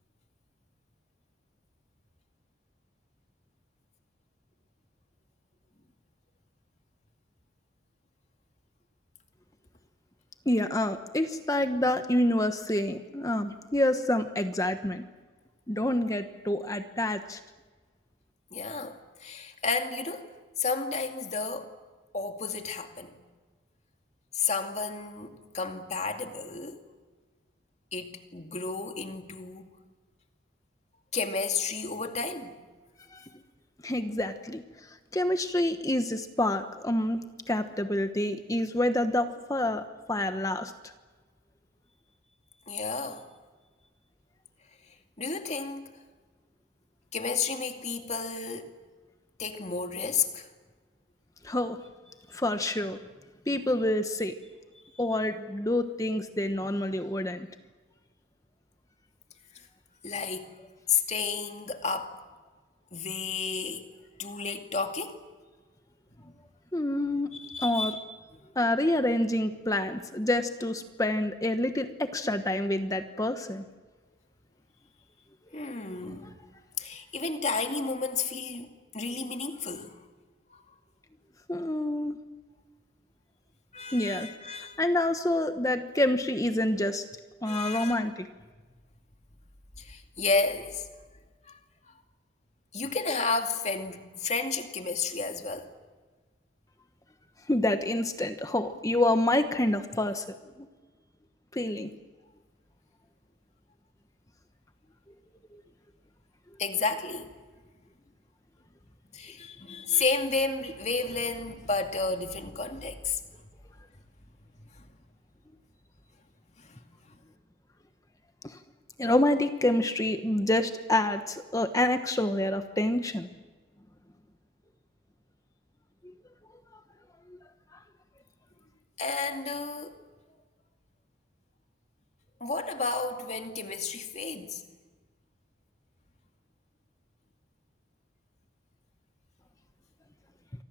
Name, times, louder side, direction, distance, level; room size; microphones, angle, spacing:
voice 1, 10.5-15.0 15.7-17.4 33.1-33.3 33.8-40.9 51.4-51.8 52.3-53.0 53.5-54.3 55.0-57.5 66.7-67.3 67.6-67.9 68.6-73.6 81.5-82.2 83.9-84.3 84.8-87.0 87.4-88.3 97.5-100.7 101.5-101.9 105.5-105.6 118.4-118.6 119.0-123.3 126.0-126.1 127.3-127.4, left 1 dB, 20° left, 1.1 m, -28 dB
voice 2, 18.5-20.3 20.6-21.7 22.1-23.1 24.3-26.8 27.9-29.7 31.1-32.5 42.7-43.3 45.2-45.9 47.1-48.7 49.4-50.5 54.8-54.9 59.5-59.7 60.0-60.6 60.9-62.2 62.9-63.9 64.2-65.2 66.2-66.3 67.3-68.1 75.5-76.3 76.8-80.0 80.5-80.6 83.7-84.8 87.4-88.0 89.8-90.9 91.5-91.6 91.9-92.0 92.7-95.7 106.6-107.3 109.1-113.2 114.8-114.9 116.6-116.8 117.0-117.2 129.0-130.0 132.4-134.6, left 4 dB, 35° left, 2.4 m, -32 dB
29.0 x 24.5 x 7.5 m
head